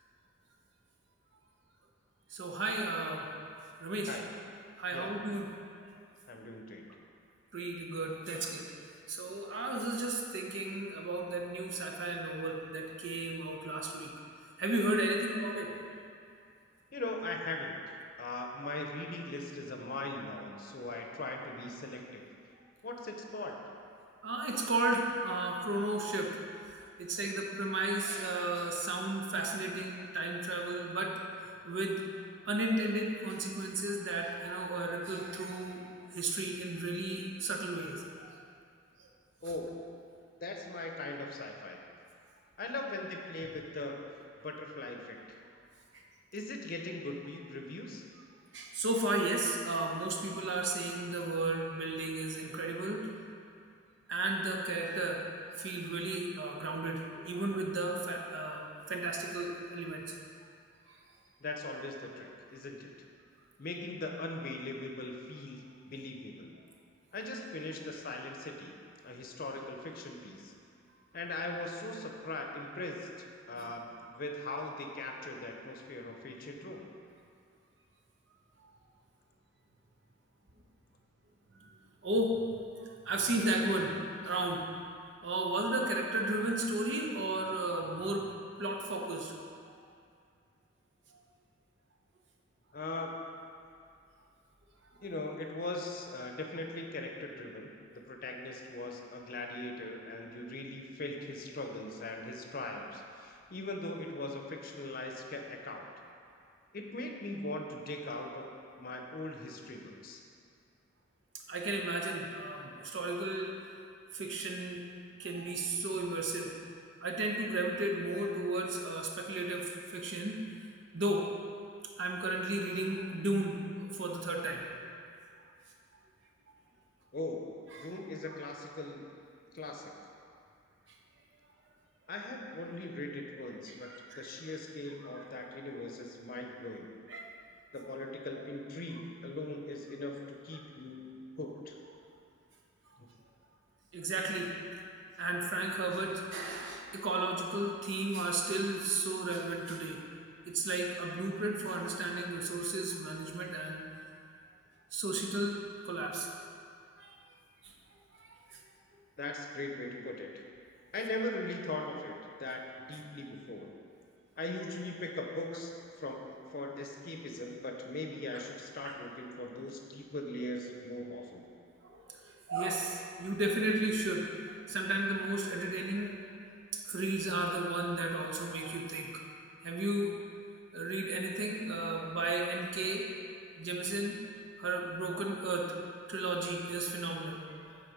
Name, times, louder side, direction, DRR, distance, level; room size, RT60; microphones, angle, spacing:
voice 1, 2.3-3.3 3.8-4.2 4.8-5.5 7.5-8.6 9.1-14.1 14.6-15.7 24.2-26.3 26.7-32.0 32.5-38.4 39.0-39.1 45.9-46.0 48.5-53.1 54.1-55.2 55.5-60.2 60.9-61.0 73.6-73.7 78.6-78.7 81.6-81.7 82.0-83.9 84.2-84.6 85.2-88.3 88.6-89.3 111.5-113.5 114.1-114.9 115.2-116.5 117.0-120.3 120.9-121.3 122.0-124.7 127.7-127.9 133.7-134.3 135.0-135.2 137.1-137.3 138.3-138.4 140.5-140.6 143.9-144.5 145.2-150.0 150.4-153.9 154.9-155.6 155.8-156.4 157.0-157.2 157.6-157.7 158.1-158.6 171.8-176.2 176.4-179.1 179.6-180.1 180.7-183.1 183.5-184.1 184.6-187.8, right 2 dB, 70° right, 1 dB, 0.8 m, -34 dB
voice 2, 6.3-6.8 16.9-17.7 18.2-22.2 22.8-23.6 39.4-39.8 40.4-41.8 42.6-44.0 44.4-45.4 46.3-48.0 61.4-62.9 63.6-66.5 67.1-68.7 69.0-70.5 71.1-73.1 73.5-76.9 92.7-93.2 95.0-105.9 106.7-108.5 108.8-110.2 127.1-127.4 127.8-129.0 129.5-129.9 132.1-136.9 137.7-141.8 143.0-143.1 159.2-160.4 160.9-163.7 164.4-165.7 166.0-171.4, left 2 dB, 50° left, 3 dB, 0.6 m, -40 dB
7.8 x 4.3 x 4.9 m, 2.3 s
head